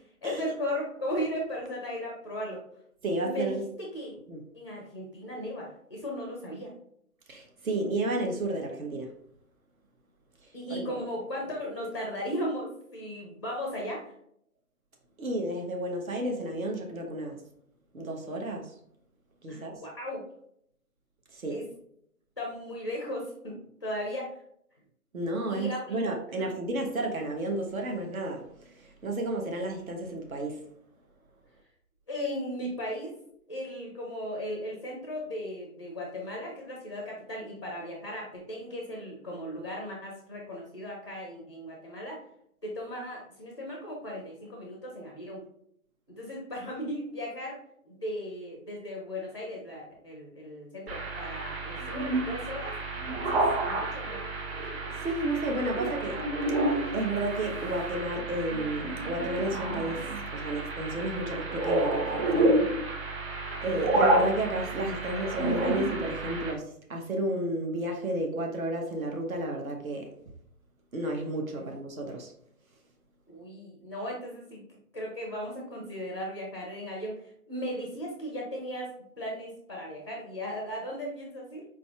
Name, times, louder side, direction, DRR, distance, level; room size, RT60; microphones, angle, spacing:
voice 1, 0.0-2.6 3.2-3.5 3.8-4.2 4.5-6.7 10.5-14.1 19.5-20.2 21.5-21.6 22.4-24.4 25.5-26.0 32.1-33.1 33.5-42.2 42.6-45.4 46.1-47.6 47.8-52.8 53.2-54.2 62.4-62.8 71.6-71.7 73.3-74.6 74.9-81.7, equal, 20° left, -1 dB, 0.4 m, -36 dB
voice 2, 3.0-3.6 4.3-4.4 7.3-9.1 10.7-11.0 15.2-17.4 17.9-18.7 19.4-19.8 21.3-21.6 25.1-30.6 53.3-53.4 55.0-56.2 56.6-62.6 63.6-70.1 70.9-72.3, right 1 dB, 65° right, 2 dB, 1.1 m, -32 dB
sound 1, 50.9-66.5, right 2 dB, 40° right, 1.4 m, -30 dB
4.4 x 3.9 x 2.4 m, 0.71 s
figure-of-eight pair, 140°, 45 cm